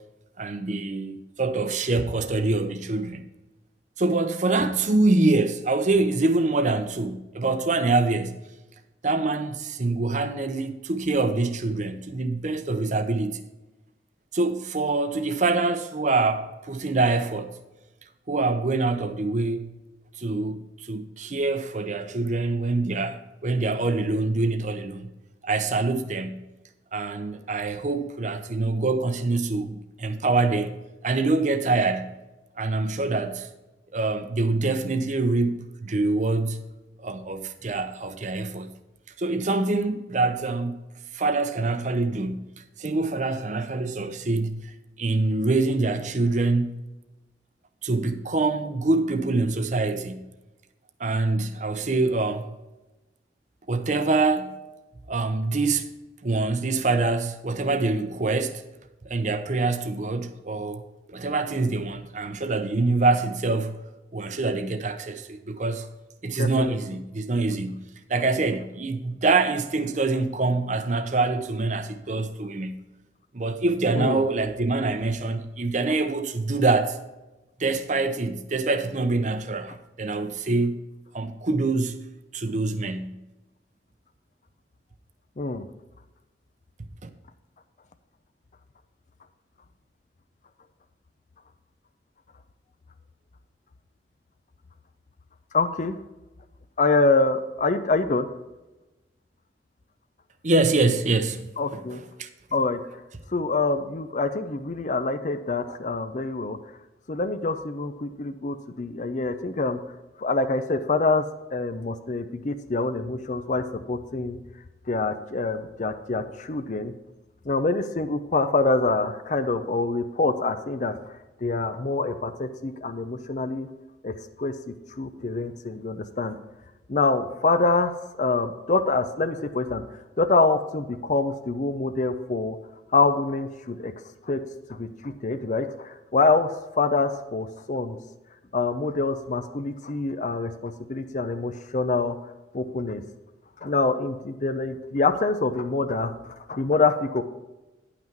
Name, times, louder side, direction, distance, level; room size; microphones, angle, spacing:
voice 1, 0.4-3.2 4.0-8.4 9.0-13.4 14.3-17.5 18.3-19.8 20.2-25.1 25.4-26.4 26.9-30.7 31.0-32.1 32.6-33.5 33.9-36.7 37.0-38.7 39.2-40.8 41.1-42.5 42.8-46.8 47.8-50.3 51.0-52.5 53.7-54.6 55.1-55.9 56.2-58.6 59.0-60.8 61.1-63.8 64.1-65.9 66.2-72.8 73.3-77.0 77.6-80.8 81.1-82.0 82.3-83.2 87.0-87.1 100.4-102.3, right 3 dB, 45° right, 0.8 m, -25 dB
voice 2, 66.4-66.8 73.9-74.2 85.4-85.6 95.5-96.0 96.8-98.3 101.6-102.0 102.5-102.8 103.3-106.6 107.1-109.8 110.2-111.2 111.5-114.4 114.9-116.9 117.5-121.0 121.4-123.7 124.0-124.1 124.4-124.5 125.0-126.4 126.9-127.9 128.2-129.8 130.2-132.6 132.9-133.9 134.3-134.4 134.7-138.0 138.5-142.2 142.5-143.0 143.6-147.2, left 3 dB, 45° left, 0.6 m, -25 dB
10.5 x 5.9 x 4.6 m
head